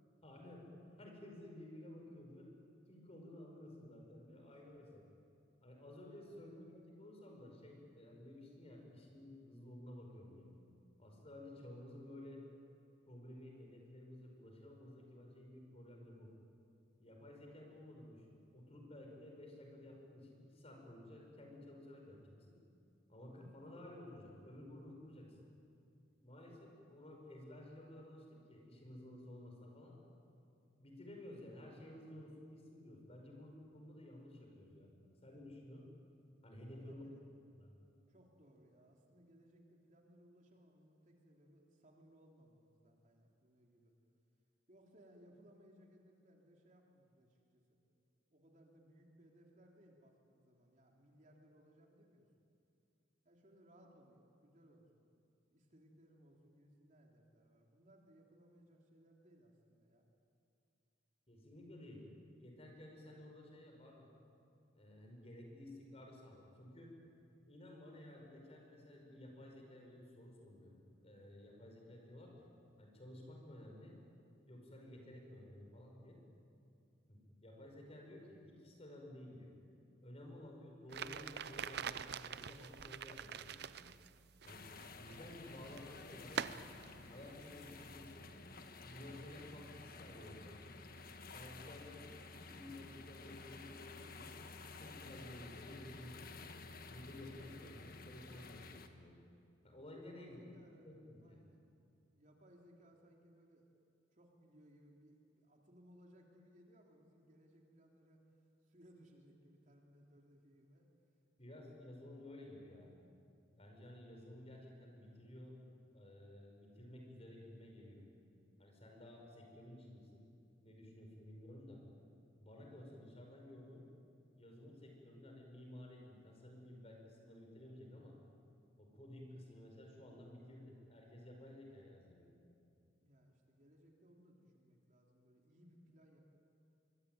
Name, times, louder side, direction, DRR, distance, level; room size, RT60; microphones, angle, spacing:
voice 1, 0.2-2.5 2.9-5.0 5.6-10.5 11.0-12.4 13.1-16.3 17.0-22.6 23.1-25.4 26.2-30.0 30.8-34.9 35.2-35.9 36.4-37.0 37.6-37.7 61.3-62.0 62.4-64.1 64.7-66.9 67.5-72.5 72.8-74.0 74.5-76.2 77.1-79.5 80.0-83.9 84.4-84.6 84.9-86.7 87.1-88.4 88.8-90.6 91.3-94.3 94.8-96.5 96.9-99.1 99.6-100.5 100.8-101.4 111.4-112.9 113.5-115.5 115.8-118.1 118.6-120.2 120.6-121.8 122.4-123.9 124.4-128.2 128.8-132.3, left 1 dB, 35° left, 1 dB, 5.6 m, -54 dB
voice 2, 36.6-37.2 38.1-43.9 44.7-47.8 48.3-52.3 53.2-55.1 55.5-60.1 100.0-100.9 101.2-101.7 102.1-103.7 104.1-108.2 108.7-110.9 133.0-136.2, equal, 40° right, 0 dB, 3.4 m, -65 dB
sound 1, 80.9-88.1, right 7 dB, 60° right, 0.6 m, -46 dB
sound 2, 84.5-98.9, left 3 dB, 50° left, 1.5 m, -53 dB
24.0 x 24.0 x 9.4 m, 2.5 s
head